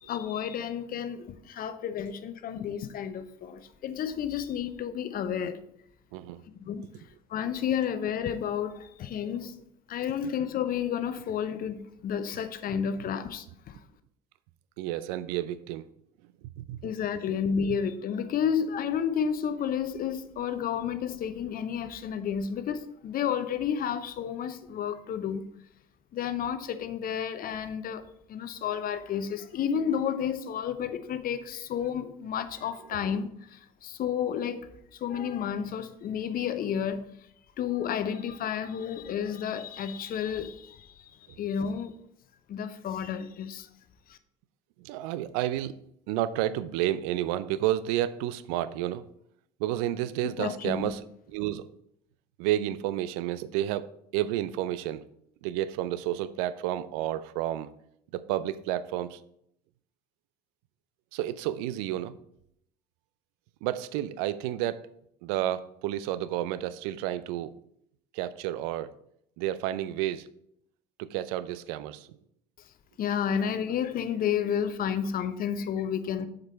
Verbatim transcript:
avoid and can have prevention from these kind of frauds. It just we just need to be aware. Hmm. You know? Once we are aware about things, I don't think so we're gonna fall into the such kind of traps. Yes, and be a victim. Exactly, and be a victim, because I don't think so police is or government is taking any action against, because they already have so much work to do. They are not sitting there and uh, you know solve our cases. Even though they solve it, it will take so much of time, so like so many months or maybe a year to identify who is the actual, you know the frauder is. I, I will not try to blame anyone because they are too smart, you know. Because in these days, the Exactly. scammers use vague information, means they have every information they get from the social platform or from the public platforms. So it's so easy, you know. But still, I think that the police or the government are still trying to capture, or they are finding ways to catch out these scammers. Yeah, and I really think they will find something so we can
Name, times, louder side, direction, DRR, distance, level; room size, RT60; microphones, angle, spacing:
voice 1, 0.0-5.6 6.6-6.8 7.3-9.6 9.9-13.8 16.8-25.5 26.1-37.1 37.6-41.9 42.5-43.7 44.1-44.2 50.4-50.9 73.0-76.3, left 8 dB, 45° left, 12 dB, 0.7 m, -31 dB
voice 2, 6.1-6.4 14.8-15.9 16.6-16.8 44.8-45.8 46.1-49.1 49.6-51.0 51.3-51.7 52.4-55.0 55.4-57.7 58.1-59.2 61.1-62.2 63.6-64.9 65.2-67.5 68.1-68.9 69.4-70.3 71.0-72.1, right 13 dB, 70° right, 15 dB, 0.5 m, -31 dB
7.2 x 5.3 x 4.1 m, 0.72 s
hypercardioid pair, 60°, 20 cm